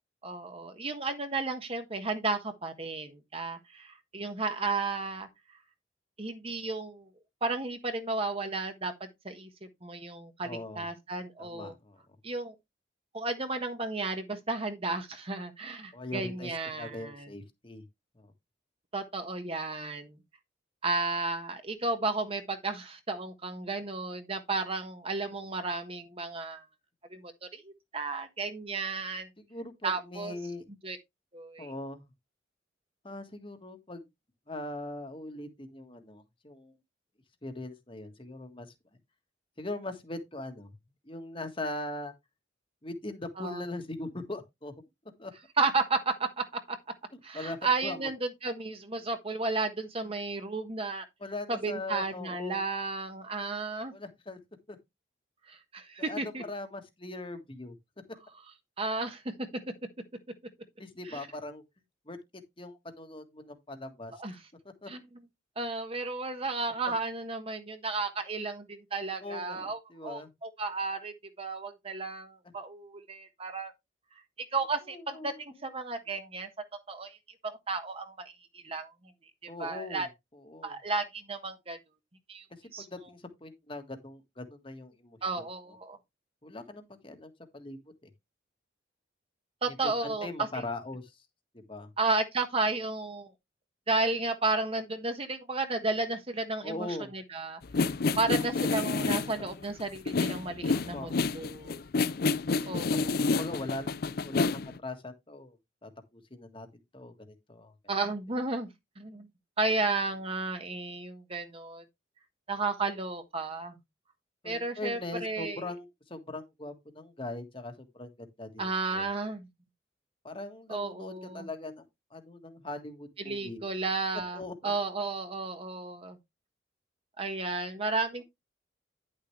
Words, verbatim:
Oo, yung ano na lang siyempre handa ka pa rin, ah, yung ha ah, hindi yung parang hindi pa rin mawawala dapat sa isip mo yung Oo, kaligtasan tama, o oo. yung kung ano man ang mangyari basta handa ka, Prioritize ko talaga yung ganyan. safety, oo. Totoo yan. Ah, ikaw ba kung may pagkakataon kang gano'n na parang alam mong maraming mga sabi mo turista, ganyan, Siguro 'pag tapos may enjoy-enjoy. oo. Ah, siguro 'pag, ah, uulitin yung ano, yung experience na yun siguro mas siguro mas bet ko ano, yung nasa within the pool na Oh. lang siguro ako. Wala Ah, yung na nandun ka mismo sa pool, wala dun sa may room na Wala sa na sa bintana oo. lang, ah. Wala na. Na ano para mas clearer view. Ah. At least 'di ba parang worth it yung panonood mo ng palabas. Ah, pero mas nakakaano naman yun, nakakailang din talaga Oo, o 'di o ba? kung maaari 'di ba, 'wag na lang maulit parang ikaw kasi pagdating sa mga ganyan sa totoo yung ibang tao ang maiilang hindi 'di ba, lat Oo, ah, oo. lagi namang ganun, hindi yung Kasi pagdating mismong sa point na ganong ganon na yung emosyon mo, Oo. wala ka ng pakialam sa palibot, eh. Importante Totoo kasi makaraos, 'di ba? Ah, at saka yung dahil nga parang nandun na sila kumbaga nadala na sila ng emosyon Oo. nila, para na silang nasa loob ng sarili nilang maliit na Oo. mundo. Oo. Kumbaga wala ng wala ng atrasan 'to, tatapusin na natin 'to, ganito, ganyan. Kaya nga, eh, yung ganon, nakakaloka. So, in Pero fairness siyempre sobrang sobrang gwapo ng guy tsaka sobrang ganda din ng girl. Ah. Parang nanonood ka Oo. talaga ng ano, ng Hollywood movie. Pelikula, Oo. oo, oo. Ayan, maraming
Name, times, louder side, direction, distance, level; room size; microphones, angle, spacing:
voice 1, 0.2-5.3 6.2-7.1 7.4-8.9 9.2-9.5 9.8-11.7 12.2-12.5 13.1-17.3 18.9-20.2 20.8-26.6 27.1-29.3 29.8-30.3 30.8-31.0 31.3-31.7 43.4-43.6 45.6-46.8 47.2-51.0 51.5-53.9 55.5-56.4 58.8-59.2 61.1-61.3 64.2-64.3 64.9-65.0 65.6-73.7 74.5-76.5 76.9-77.2 77.4-78.9 79.4-80.1 80.6-81.8 82.3-82.4 82.7-82.9 85.2-86.0 89.6-90.3 92.0-93.3 93.9-97.6 98.2-101.7 102.7-103.1 107.9-108.7 109.0-109.3 109.6-111.8 112.5-113.7 114.4-115.6 118.6-119.5 120.7-121.5 123.2-126.2 127.2-128.2, right 3 dB, 30° right, 1.4 m, -33 dB
voice 2, 10.4-10.9 11.4-12.0 15.9-17.8 18.2-18.3 29.4-30.6 31.6-32.1 33.0-34.1 34.5-36.8 37.4-38.7 39.6-40.7 41.1-42.1 42.8-44.7 45.2-45.3 47.3-48.1 51.2-52.6 53.9-54.4 54.7-54.8 56.1-57.8 60.8-61.6 62.1-62.2 62.6-64.1 64.8-64.9 66.9-67.0 69.2-70.3 74.9-75.3 79.5-80.8 82.8-85.8 86.4-88.1 89.8-91.2 91.5-91.9 96.6-97.1 99.4-99.5 100.7-101.1 103.1-105.6 105.8-107.7 114.4-119.1 120.2-123.6 124.3-124.7, left 2 dB, 30° left, 1.6 m, -41 dB
sound 1, 97.6-104.8, left 4 dB, 55° left, 0.5 m, -29 dB
10.5 x 6.6 x 3.2 m
head